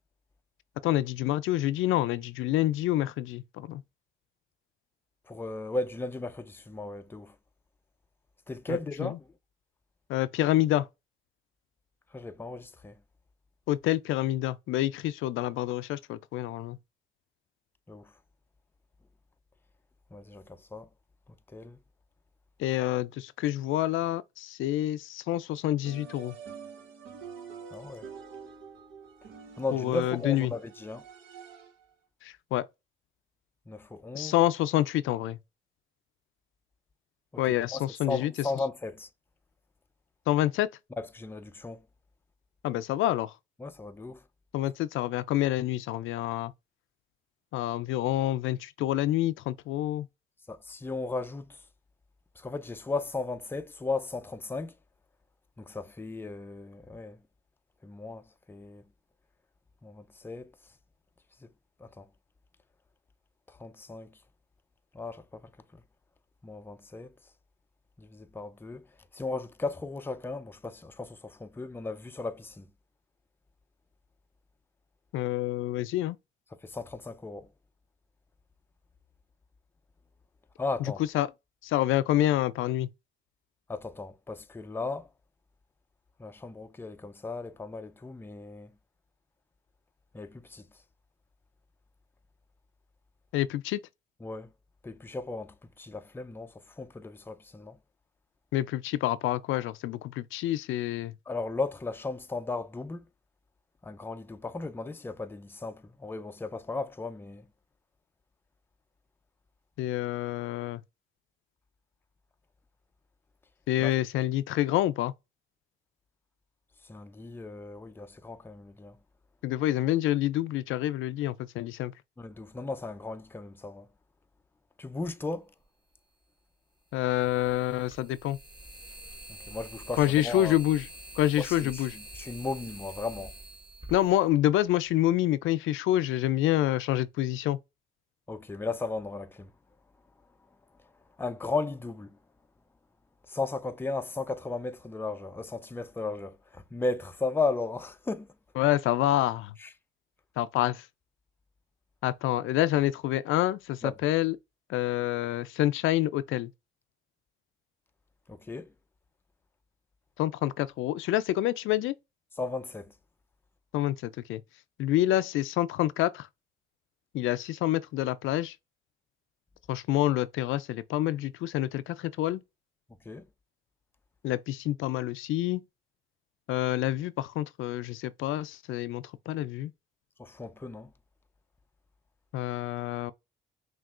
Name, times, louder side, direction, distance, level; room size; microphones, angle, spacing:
voice 1, 0.8-3.8 8.7-8.8 10.1-10.9 13.7-16.8 22.6-26.3 29.7-30.5 32.5-32.7 34.1-35.4 37.4-38.3 40.3-40.7 42.6-43.3 44.5-46.5 47.5-50.1 75.1-76.2 81.1-81.3 81.6-82.9 93.3-93.8 98.5-101.1 109.8-110.8 113.7-115.1 119.4-121.9 126.9-128.4 130.0-130.8 131.2-131.9 133.9-137.6 148.6-149.5 150.4-150.8 152.0-154.4 154.7-156.5 160.2-161.9 163.7-164.0 164.3-164.4 164.8-166.3 167.1-168.5 169.7-172.4 174.2-175.6 176.5-179.7 182.3-183.1, left 14 dB, 85° left, 0.4 m, -27 dB
voice 2, 5.3-7.3 8.5-9.3 12.1-13.0 17.9-18.1 20.1-20.9 21.5-21.8 27.7-28.1 29.6-31.0 33.7-34.3 37.3-39.1 41.0-41.9 43.6-44.2 50.5-51.6 52.4-54.8 55.6-57.2 57.8-58.8 59.8-60.5 61.4-61.5 61.8-62.1 63.5-64.2 64.9-65.8 66.4-67.1 68.0-68.9 69.1-72.7 76.5-77.5 80.6-81.0 83.7-85.1 86.2-88.7 90.1-90.7 94.2-94.5 94.8-97.8 101.3-103.1 103.8-107.5 113.8-113.9 116.8-119.0 122.2-123.9 124.8-125.5 129.3-130.6 131.4-133.3 138.3-139.5 140.8-140.9 141.2-142.2 143.3-148.3 149.6-149.7 153.8-154.0 158.3-158.7 162.3-162.9 173.0-173.3 180.2-180.9, left 3 dB, 10° left, 0.4 m, -36 dB
sound 1, 25.8-31.9, right 6 dB, 80° right, 1.3 m, -47 dB
sound 2, 125.6-125.7 127.0-135.0, right 1 dB, 25° right, 1.4 m, -46 dB
5.9 x 2.4 x 2.4 m
cardioid pair, 90°, 20 cm